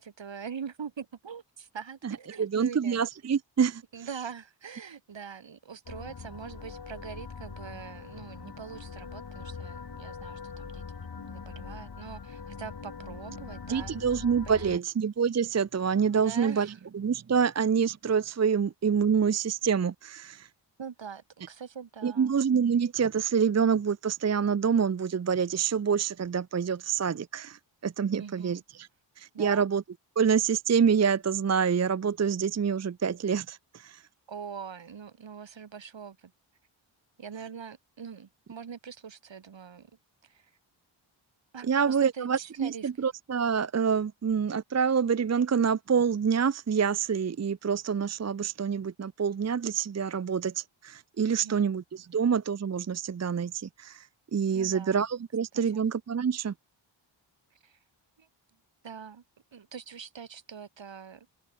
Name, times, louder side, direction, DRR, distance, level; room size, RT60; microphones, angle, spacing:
voice 1, 0.0-3.0 3.9-10.8 11.2-14.0 14.6-14.8 16.1-16.8 20.8-22.3 28.2-28.6 29.3-29.7 34.3-36.3 37.2-39.9 40.2-40.5 41.5-43.0 51.3-51.7 54.5-55.0 55.5-55.8 57.6-57.8 58.2-58.3 58.8-59.2 59.5-61.3, right 7 dB, 70° right, 4.3 m, -43 dB
voice 2, 2.0-3.8 13.7-16.7 16.9-20.5 22.0-28.9 29.2-29.8 30.2-34.0 41.6-54.1 54.3-56.5, right 6 dB, 35° right, 0.6 m, -27 dB
sound 1, 5.9-14.8, left 5 dB, 55° left, 7.8 m, -42 dB
open air
wide cardioid pair, 160°, 46 cm